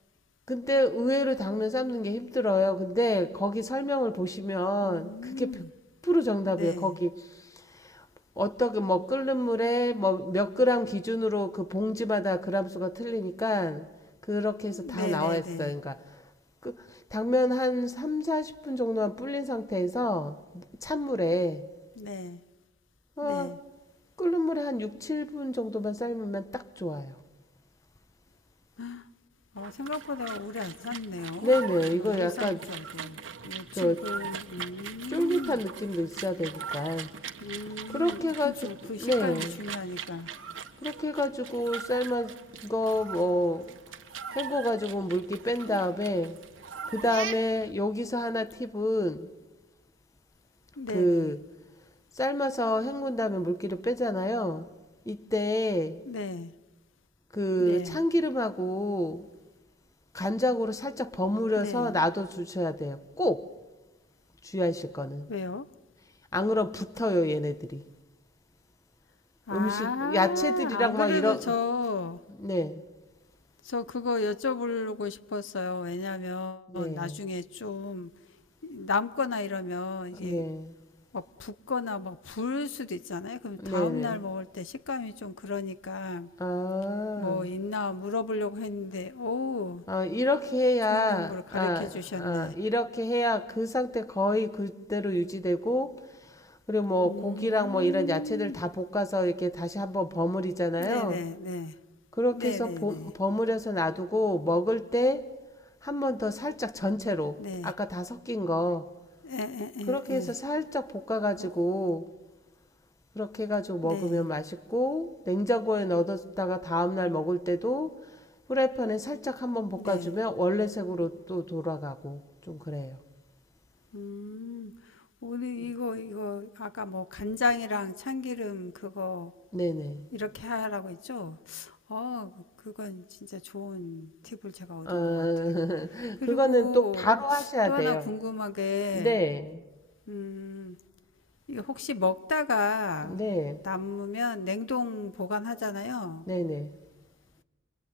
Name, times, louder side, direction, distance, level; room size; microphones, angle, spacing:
voice 1, 0.5-5.5 6.0-7.1 8.4-13.8 14.3-15.9 16.6-16.8 17.1-21.6 23.2-23.5 24.2-27.1 31.4-32.6 33.7-34.0 35.1-37.1 37.9-38.6 39.0-39.6 40.8-42.3 42.6-43.6 44.3-46.4 46.9-49.3 50.9-51.4 52.2-54.7 55.1-56.0 57.3-59.3 60.1-63.4 64.4-65.3 66.3-67.8 69.5-71.4 72.4-72.8 76.7-77.2 80.2-80.7 83.6-84.2 86.4-87.5 89.9-91.9 92.2-95.9 96.7-101.2 102.2-105.3 105.8-107.4 107.6-108.9 109.9-112.0 113.2-117.9 118.5-122.2 122.5-123.0 129.5-130.1 134.9-138.1 138.9-139.6 143.1-143.6 146.3-146.7, left 1 dB, 15° left, 1.0 m, -28 dB
voice 2, 4.8-5.7 6.3-7.0 14.7-15.7 22.0-22.4 23.2-23.6 28.8-29.1 29.5-31.5 31.9-35.6 37.4-40.3 48.3-48.5 50.8-51.3 56.1-56.5 57.6-58.0 61.6-62.0 65.3-65.7 69.5-72.2 73.6-78.1 78.6-80.5 81.1-86.3 87.2-89.8 90.9-92.5 97.0-98.6 100.8-101.8 102.3-103.1 107.4-107.7 109.2-110.3 111.4-111.5 113.8-114.3 119.8-120.2 123.9-129.3 130.1-135.3 136.2-137.1 137.6-139.2 140.1-140.8 141.5-143.2 143.6-146.3, left 3 dB, 80° left, 0.8 m, -33 dB
sound 1, 29.6-47.7, right 6 dB, 90° right, 1.5 m, -41 dB
28.0 x 22.0 x 9.6 m
head